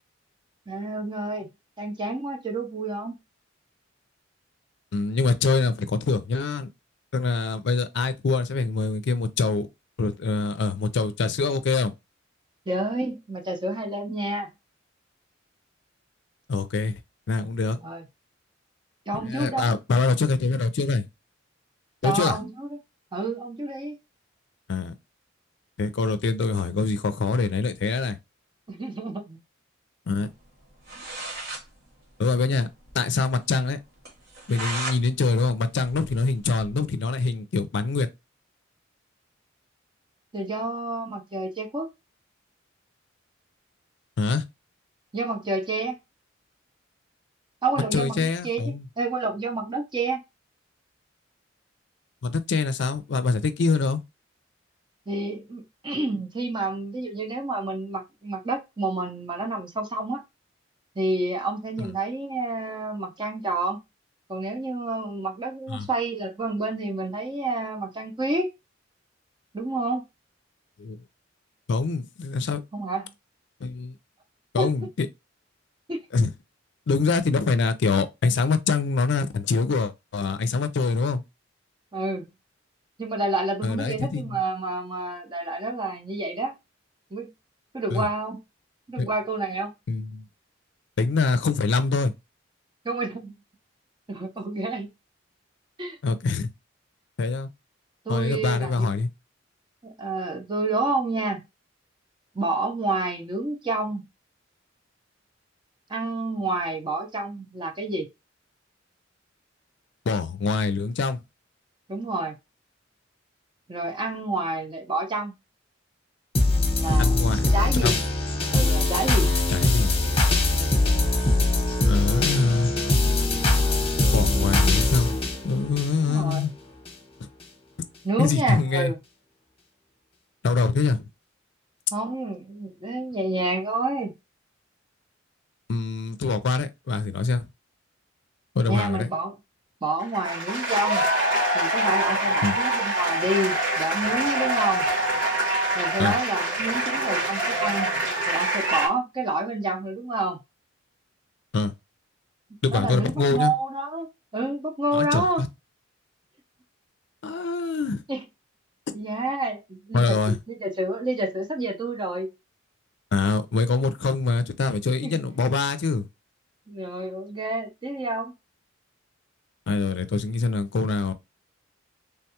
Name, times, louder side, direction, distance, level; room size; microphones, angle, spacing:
voice 1, 0.7-1.5 1.8-3.2 12.7-14.5 17.7-18.0 19.1-19.7 22.0-22.7 23.1-24.0 28.7-29.4 40.3-41.9 45.1-46.0 47.6-48.6 49.0-50.2 55.1-60.2 61.0-63.8 64.3-68.5 69.5-70.0 72.7-73.1 74.6-74.7 75.9-76.0 81.9-82.3 83.0-86.6 87.1-87.3 87.7-88.4 88.9-89.7 92.8-93.3 94.1-94.9 95.8-96.0 98.1-98.9 99.8-101.4 102.4-104.0 105.9-108.1 111.9-112.4 113.7-115.3 116.7-117.1 117.5-117.9 118.5-119.3 120.5-120.7 126.1-126.5 128.0-129.0 131.9-134.1 138.7-139.3 139.8-141.0 141.5-144.9 145.7-147.9 148.3-150.4 152.7-155.4 158.1-158.2 158.9-162.3 165.0-165.2 166.7-168.3, right 2 dB, 25° right, 0.5 m, -29 dB
voice 2, 4.9-6.7 7.1-9.7 10.0-11.9 16.5-17.0 17.3-17.8 19.2-21.0 22.0-22.4 24.7-24.9 25.8-28.2 30.1-30.3 32.2-32.7 32.9-33.8 34.5-38.1 44.2-44.4 47.9-48.9 52.2-54.0 65.7-65.9 70.8-71.0 71.7-72.6 73.6-74.0 74.5-75.1 76.1-76.3 76.9-81.2 83.6-84.4 87.9-88.1 89.0-89.1 89.9-90.2 91.0-92.1 96.0-96.5 97.2-97.5 98.1-99.1 110.1-111.2 117.0-118.0 119.5-120.1 121.8-122.7 124.1-126.5 127.2-127.3 128.2-128.9 130.4-131.0 135.7-137.4 138.6-139.1 142.4-142.6 146.0-146.1 151.5-151.7 152.6-153.5 154.9-155.5 157.2-158.0 159.9-160.4 163.1-166.1 169.7-171.1, left 4 dB, 65° left, 0.4 m, -24 dB
sound 1, 30.6-30.7 30.8-31.7 32.0-32.1 32.3-32.4 32.8-32.9 33.3-33.4 34.1-35.0 35.4-36.7, right 2 dB, 55° right, 1.3 m, -35 dB
sound 2, 116.3-126.4 126.9-127.0, left 2 dB, 30° left, 0.8 m, -22 dB
sound 3, 140.0-148.9, right 1 dB, 75° right, 1.8 m, -25 dB
3.4 x 2.3 x 2.8 m
head